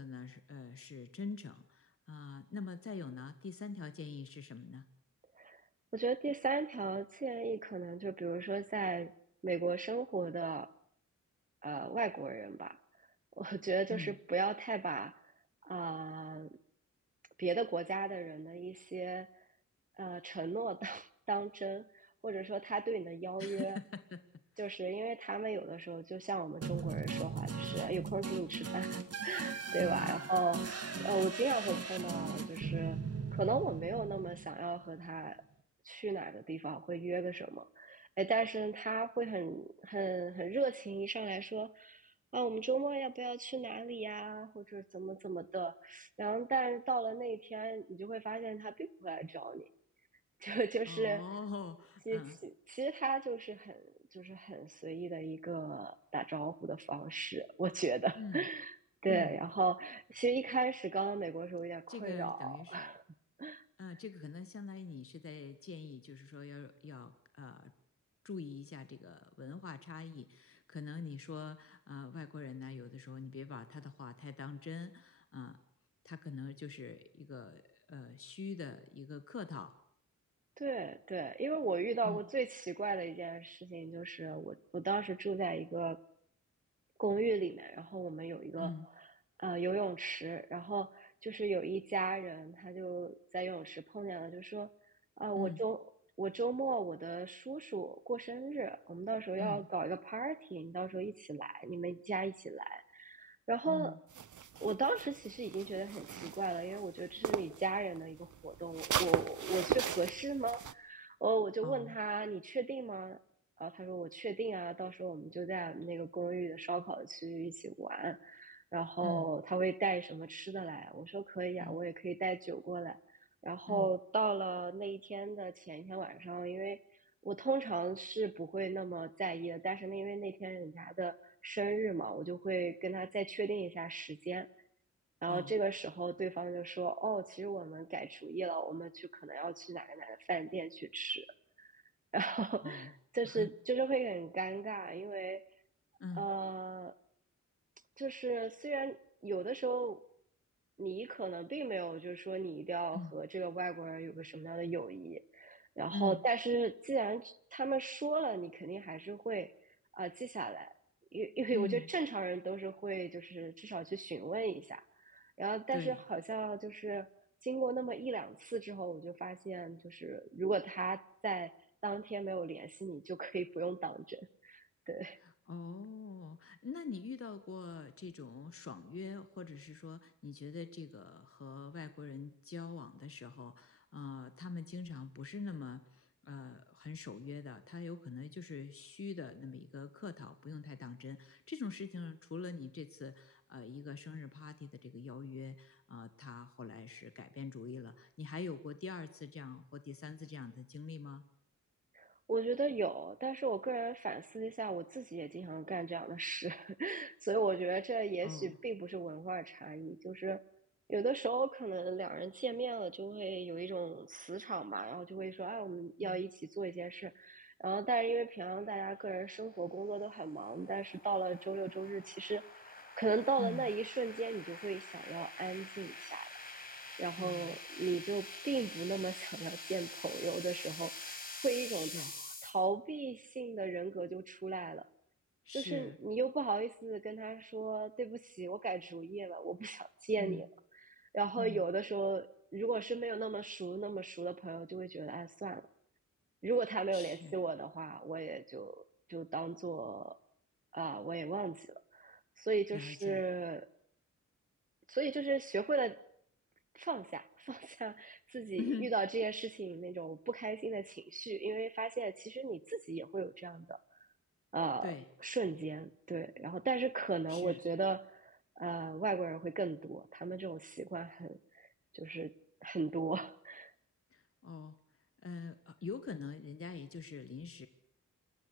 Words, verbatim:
呢是呃是真诚啊、呃。那么再有呢，第三条建议是什么呢？我觉得第三条建议可能就比如说在美国生活的呃外国人吧，我觉得就是不要太把啊、呃、别的国家的人的一些呃承诺当当真，或者说他对你的邀约，就是因为他们有的时候就像我们中国人说话，就是有空请你吃饭，对吧？然后呃我经常会碰到，就是可能我没有那么想要和他去哪个地方，会约个什么，哎，但是他会很很很热情，一上来说啊，我们周末要不要去哪里呀？或者怎么怎么的。然后，但是到了那一天，你就会发现他并不会来找你，就就是，哦，其嗯其其实他就是很就是很随意的一个打招呼的方式，我觉得。嗯对，嗯，然后其实一开始刚刚美国的时候有点困这个等于扰，是，啊，这个可能相当于你是在建议，就是说要要呃注意一下这个文化差异。可能你说呃外国人呢，有的时候你别把他的话太当真啊、他可能就是一个呃虚的一个客套。对对，因为我遇到过嗯最奇怪的一件事情，就是我我当时住在一个公寓里面，然后我们有一个嗯呃游泳池，然后就是有一家人他就在游泳池碰见了，就说啊、我嗯周我周末我的叔叔过生日，我们到时候要嗯搞一个 party，你到时候一起来，你们家一起来。然后嗯我当时其实已经觉得很奇怪了，因为我觉得这是你家人的一个活动，我我我去合适吗？哦，我就问哦他你确定吗？然后他说我确定啊，到时候我们就在那个公寓的烧烤区域一起玩，然嗯后他会带什么吃的来？我说可以啊，我嗯也可以带酒过来。然后嗯到了那一天的前一天晚上，因为我通常是不会那么在意的，但是那因为那天人家的生日嘛，我就会跟他再确定一下时间。然后这哦个时候对方就说：“哦，其实我们改主意了，我们去可能要去哪个哪个饭店去吃。”然后哦，就是就是会很尴尬，因为嗯呃，就是虽然有的时候你可能并没有就是说你一定要嗯和这个外国人有个什么样的友谊，然后嗯但是既然他们说了，你肯定还是会啊、记下来，因为因为我觉得嗯，正常人都是会就是至少去询问一下，然后但是对，好像就是经过那么一两次之后，我就发现就是如果他在当天没有联系你，就可以不用当真。对，哦，那你遇到过这种爽约，或者是说你觉得这个和外国人交往的时候，呃，他们经常不是那么呃很守约的，他有可能就是虚的那么一个客套，不用太当真。这种事情除了你这次呃一个生日 party 的这个邀约，呃，他后来是改变主意了，你还有过第二次这样或第三次这样的经历吗？我觉得有，但是我个人反思一下，我自己也经常干这样的事，所以我觉得这也许哦，并不是文化差异，就是有的时候可能两人见面了就会有一种磁场吧，然后就会说，哎，我们要一起做一件事，然后但是因为平常大家个人生活工作都很忙，但是到了周六周日，其实可能到了那嗯一瞬间，你就会想要安静下来。然后嗯，你就并不那么想要见朋友的时候，会一种对，逃逃避性的人格就出来了。就是是，你又不好意思跟他说对不起，我改主意了，我不想见你嗯了。然后有嗯的时候，如果是没有那么熟、那么熟的朋友，就会觉得哎算了，如果他没有联系是，我的话，我也就就当做啊、我也忘记了。所以就了解。是所以就是学会了放下，放下自己遇到这件事情那种不开心的情绪，因为发现其实你自己也会有这样的呃对，瞬间，对。然后，但是可能我是，觉得呃外国人会更多，他们这种习惯很就是很多，哦，呃，有可能人家也就是临时。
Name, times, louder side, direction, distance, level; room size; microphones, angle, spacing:
voice 1, 0.0-4.9 13.9-14.1 23.4-24.2 24.5-24.7 30.0-30.3 30.9-31.1 50.9-52.4 58.2-58.5 59.1-59.4 61.9-62.9 63.8-67.7 68.2-75.6 76.0-79.7 82.0-82.2 88.6-88.9 95.4-95.6 99.4-99.7 103.7-104.0 111.6-112.0 119.0-119.3 121.6-121.8 123.7-123.9 135.3-135.5 142.6-142.9 143.2-143.5 146.0-146.3 152.9-153.1 155.9-156.2 161.5-161.9 165.7-166.0 175.2-201.2 208.2-208.6 216.0-216.2 223.4-223.7 227.2-227.6 231.7-232.1 235.4-236.0 240.2-240.4 241.4-241.6 246.9-247.4 252.7-253.2 258.6-258.9 264.8-265.0 267.3-267.6 274.1-274.8 275.2-277.7, left 5 dB, 45° left, 1.6 m, -44 dB
voice 2, 5.9-9.1 9.4-10.7 11.6-12.8 13.4-15.2 15.6-16.5 17.4-19.3 20.0-23.8 24.6-33.0 33.3-35.4 35.8-49.7 50.4-51.2 52.1-58.7 59.0-63.0 63.4-63.6 80.6-86.0 87.0-88.7 89.4-94.7 95.2-95.8 96.2-104.0 104.6-113.2 113.6-123.0 123.4-126.8 127.2-134.5 135.2-141.3 141.6-141.7 142.1-145.5 146.2-146.9 148.0-150.0 150.8-159.5 159.9-160.7 161.1-167.1 167.4-171.5 171.8-175.2 201.9-210.4 210.9-226.3 226.7-234.9 235.5-240.5 240.9-245.7 246.4-248.8 249.1-250.2 250.7-253.7 254.9-256.0 256.7-263.8 264.5-264.9 265.2-271.7 271.9-272.3 272.6-273.7, right 4 dB, 25° right, 1.1 m, -37 dB
sound 1, 26.6-34.9, right 5 dB, 55° right, 2.1 m, -39 dB
sound 2, 104.1-107.7 108.0-110.7, right 9 dB, 80° right, 0.8 m, -37 dB
sound 3, 218.6-232.5, left 2 dB, 30° left, 5.6 m, -48 dB
28.0 x 14.5 x 8.4 m
wide cardioid pair, 100°, 30 cm